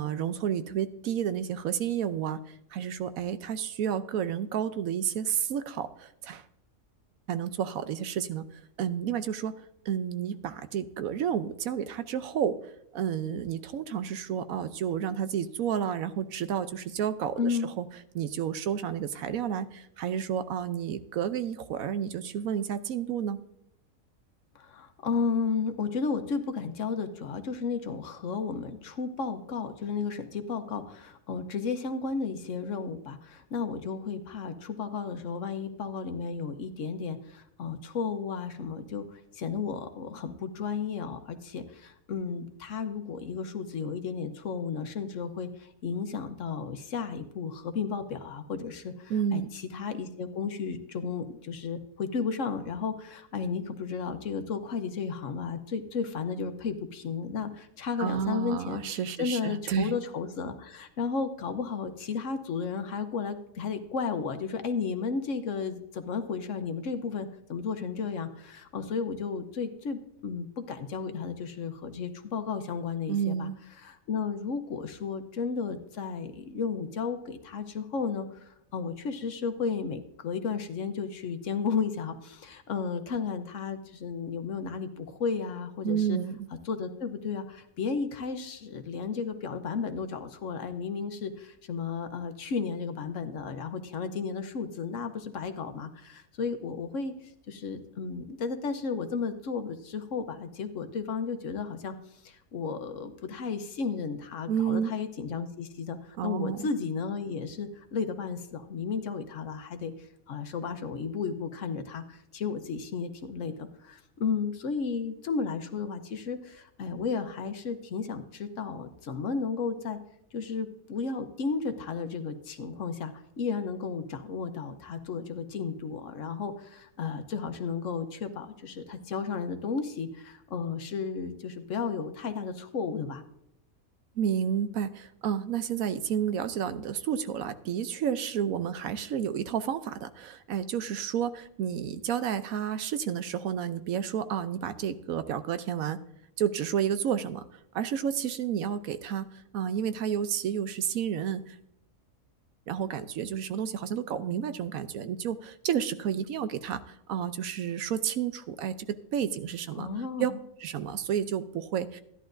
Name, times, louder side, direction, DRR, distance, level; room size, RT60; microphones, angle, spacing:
voice 1, 0.0-6.4 7.3-8.5 8.8-9.5 9.9-17.8 18.1-23.4 49.1-49.5 58.0-60.0 73.1-73.6 85.8-86.5 104.5-104.9 106.2-106.7 134.2-146.0 146.4-147.4 147.7-149.3 149.5-151.6 152.7-158.9 159.1-159.9 160.2-160.3 160.6-162.0, right 8 dB, 75° right, 12 dB, 1.1 m, -31 dB
voice 2, 17.4-17.7 24.5-73.5 73.8-86.2 86.6-97.1 97.5-101.9 102.2-109.9 110.3-120.0 120.3-133.2 159.8-160.4, left 5 dB, 65° left, 8 dB, 1.2 m, -33 dB
13.5 x 10.5 x 2.6 m, 0.78 s
omnidirectional pair, 1.5 m